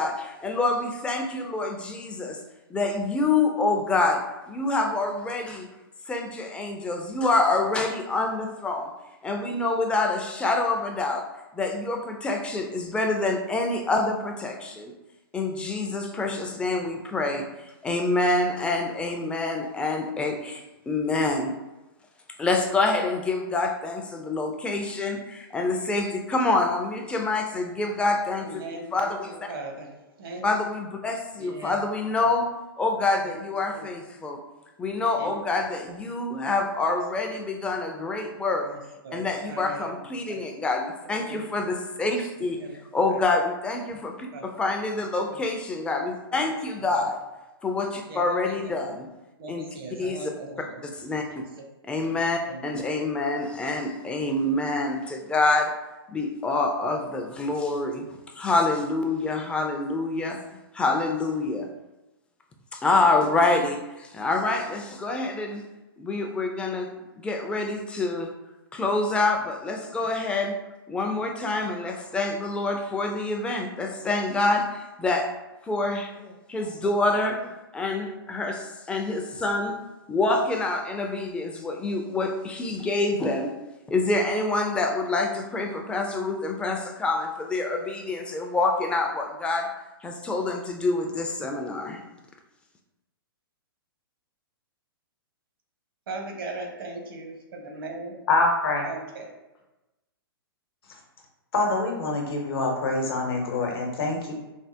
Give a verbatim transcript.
God. And Lord, we thank you, Lord Jesus, that you, oh God, you have already sent your angels. You are already on the throne. And we know without a shadow of a doubt that your protection is better than any other protection. In Jesus' precious name we pray. Amen and amen and amen. Let's go ahead and give God thanks for the location and the safety. Come on, unmute your mics and give God thanks. Amen. Father, we thank you. Father, we bless you. Yeah. Father, we know, oh God, that you are faithful. We know, oh God, that you have already begun a great work and that you are completing it, God. We thank you for the safety, oh God. We thank you for people finding the location, God. We thank you, God, for what you've already done. In Jesus' precious name. Amen and amen and amen. To God be all of the glory. Hallelujah, hallelujah, hallelujah. All righty. All right, let's go ahead and we, we're going to get ready to close out. But let's go ahead one more time and let's thank the Lord for the event. Let's thank God that for his daughter and her and his son walking out in obedience, what you what he gave them. Is there anyone that would like to pray for Pastor Ruth and Pastor Colin for their obedience and walking out what God has told them to do with this seminar? Father God, I thank you for the man. I'll pray. Okay. Father, we want to give you all praise, honor, and glory, and thank you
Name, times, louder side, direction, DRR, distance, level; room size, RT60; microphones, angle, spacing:
voice 1, 0.0-2.4 2.7-4.2 4.5-5.7 6.1-8.9 9.2-11.2 11.5-14.9 15.3-17.4 17.8-21.5 22.4-29.5 30.4-32.5 32.8-34.4 34.8-38.7 39.1-42.6 42.9-47.2 47.6-49.1 49.5-49.7 50.0-50.3 50.9-51.2 51.8-55.7 56.1-58.0 58.4-61.7 62.7-65.6 66.0-66.9 67.2-68.3 68.7-70.5 70.9-75.3 75.6-79.7 80.1-83.5 83.9-89.7 90.0-92.0, left 3 dB, 10° left, 2 dB, 0.3 m, -26 dB
voice 2, 28.4-29.2 29.5-29.9 30.2-30.5 31.4-31.7 32.2-32.3 33.2-33.4 33.7-33.9 35.0-35.5 36.8-37.0 38.6-38.8 39.0-39.9 40.3-40.4 41.3-41.4 42.0-42.1 42.6-42.8 44.3-44.5 46.3-46.5 48.1-48.8 49.4-50.7 51.3-51.4 52.4-52.9 96.1-98.2 98.8-99.3, right 2 dB, 70° right, 1 dB, 0.8 m, -39 dB
voice 3, 98.3-98.9 101.5-104.3, left 2 dB, 75° left, 1 dB, 0.8 m, -25 dB
3.3 x 2.0 x 2.7 m, 1.0 s
hypercardioid pair, 125°, 13 cm